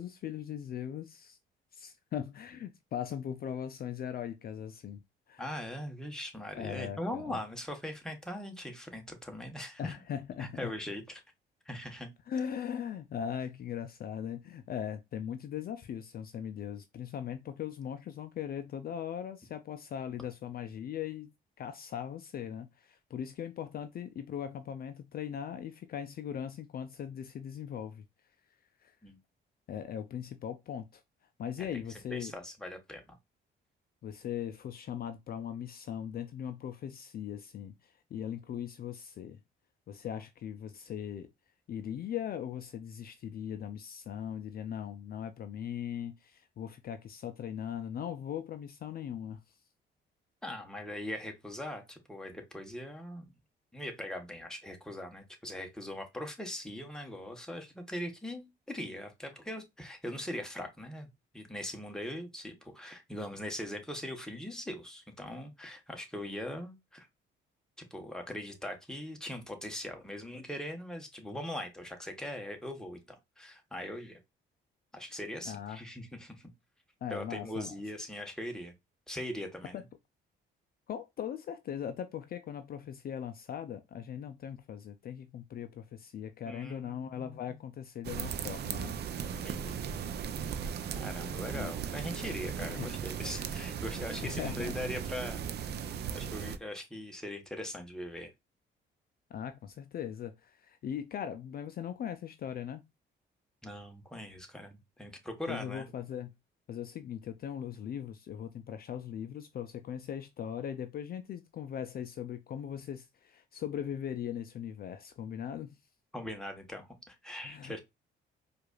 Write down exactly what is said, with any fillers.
os filhos de Zeus passam por provações heróicas, assim. Ah, é? Vixe, Maria. É, Então vamos lá, cara. mas se for pra enfrentar, a gente enfrenta também, né? É o jeito. Ai, que engraçado, hein? É, tem muitos desafios ser um semideus, principalmente porque os monstros vão querer toda hora se apossar ali da sua magia e caçar você, né? Por isso que é importante ir para o acampamento, treinar e ficar em segurança enquanto você de- se desenvolve. Hum. É, é o principal ponto. Mas e É, aí, tem que sempre você, pensar se vale a pena. você fosse chamado para uma missão dentro de uma profecia, assim, e ela incluísse você, você acha que você iria ou você desistiria da missão e diria, não, não é para mim, vou ficar aqui só treinando, não vou para missão nenhuma. Ah, mas aí ia recusar, tipo, aí depois ia. Não ia pegar bem, acho que recusar, né? Tipo, você recusou uma profecia, um negócio, acho que eu teria que. Iria, até porque eu, eu não seria fraco, né? E nesse mundo aí, tipo, digamos, nesse exemplo, eu seria o filho de Zeus. Então, acho que eu ia, tipo, acreditar que tinha um potencial, mesmo não querendo, mas, tipo, vamos lá, então, já que você quer, eu vou, então. Aí eu ia. Acho que seria assim. Ah, é Pela massa, teimosia, massa. assim, acho que eu iria. Você iria também, Até, né? po- com toda certeza, até porque quando a profecia é lançada, a gente não tem o que fazer, tem que cumprir a profecia, querendo ou não, ela vai Hum. acontecer de alguma forma, né? Caramba, legal. A gente iria, cara. Gostei desse. Gostei. Acho que esse mundo aí daria pra. Acho que, eu- acho que seria interessante viver. Ah, com certeza. E, cara, mas você não conhece a história, né? Não, não conheço, cara. Tenho que Pois procurar, eu vou né? fazer, fazer o seguinte, eu tenho os livros, eu vou te emprestar os livros para você conhecer a história e depois a gente conversa aí sobre como você sobreviveria nesse universo, combinado? Combinado, então.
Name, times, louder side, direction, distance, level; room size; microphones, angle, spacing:
voice 1, 0.0-1.4 1.7-5.0 5.3-5.5 6.5-7.4 9.8-10.7 12.3-21.3 21.6-28.0 28.8-28.9 29.7-31.0 31.4-32.3 34.0-39.4 39.9-41.3 41.7-49.4 75.5-75.8 77.0-77.7 79.7-79.8 80.9-89.2 91.5-91.7 92.6-92.9 93.9-94.0 94.2-94.8 99.3-102.8 105.5-106.3 106.7-115.8 117.4-117.8, left 9 dB, 50° left, 0.4 m, -39 dB
voice 2, 5.4-10.0 10.4-11.2 11.7-12.1 29.0-29.2 31.6-31.7 32.1-33.2 50.4-53.3 53.7-61.1 61.3-67.1 67.9-74.2 74.9-76.5 77.1-78.7 79.1-79.8 86.4-87.4 89.4-89.8 90.9-95.8 96.1-98.3 103.6-105.9 116.1-117.8, left 1 dB, 5° left, 1.0 m, -41 dB
sound 1, 88.0-96.6, right 7 dB, 55° right, 0.5 m, -37 dB
4.6 x 2.5 x 2.2 m
cardioid pair, 90°, 20 cm